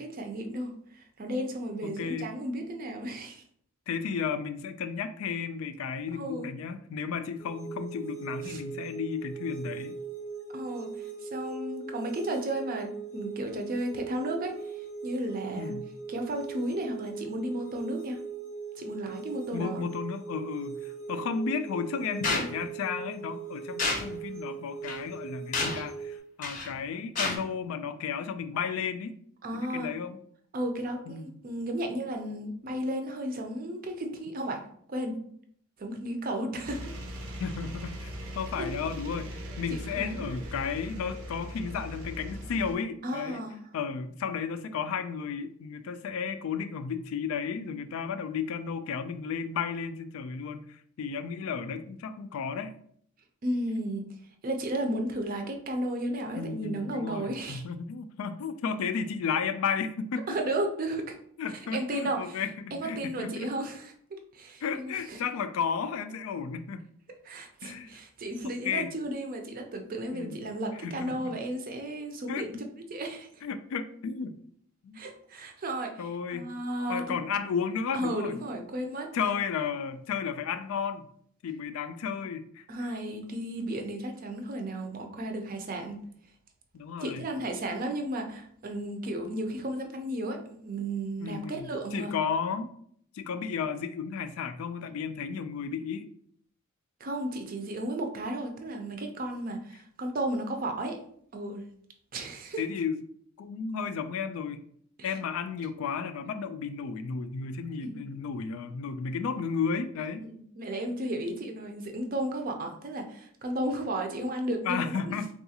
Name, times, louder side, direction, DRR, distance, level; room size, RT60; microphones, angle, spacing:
voice 1, 0.0-3.4 6.1-6.5 8.4-8.6 10.5-14.6 15.0-15.7 16.1-18.2 18.7-19.8 29.4-29.9 30.5-34.6 34.9-35.2 35.8-36.8 38.5-38.7 39.7-40.3 43.0-43.6 53.4-54.0 54.4-57.6 60.3-61.2 61.7-62.4 62.7-63.9 64.3-65.2 67.2-72.6 72.9-73.4 74.9-77.1 77.9-79.1 82.7-86.0 87.0-92.1 97.0-101.0 101.3-101.7 102.1-102.6 105.0-105.1 107.8-108.0 110.2-115.2, right 1 dB, 40° right, 4 dB, 0.5 m, -34 dB
voice 2, 3.9-10.0 15.6-15.8 19.5-29.2 29.5-30.2 31.1-31.4 37.4-39.3 39.6-43.4 43.7-52.7 56.4-60.3 61.4-63.6 64.6-66.8 67.6-68.0 68.4-68.9 70.1-70.4 70.8-71.4 72.3-72.4 73.4-74.3 74.8-75.1 76.0-76.5 76.9-78.3 79.1-81.0 81.4-82.9 86.7-87.2 91.2-92.7 93.1-96.1 102.6-103.0 103.4-104.6 105.0-110.2 114.6-115.3, left 6 dB, 80° left, 10 dB, 0.3 m, -33 dB
sound 1, 7.4-26.2, right 6 dB, 5° left, 0.7 m, -40 dB
sound 2, 22.2-22.5 23.8-24.0 24.8-25.0 25.5-25.8 26.4-26.7 27.2-27.4, left 3 dB, 40° left, 0.6 m, -29 dB
sound 3, 36.6-42.7, equal, 90° right, 0.7 m, -40 dB
3.6 x 2.4 x 2.7 m, 0.64 s
head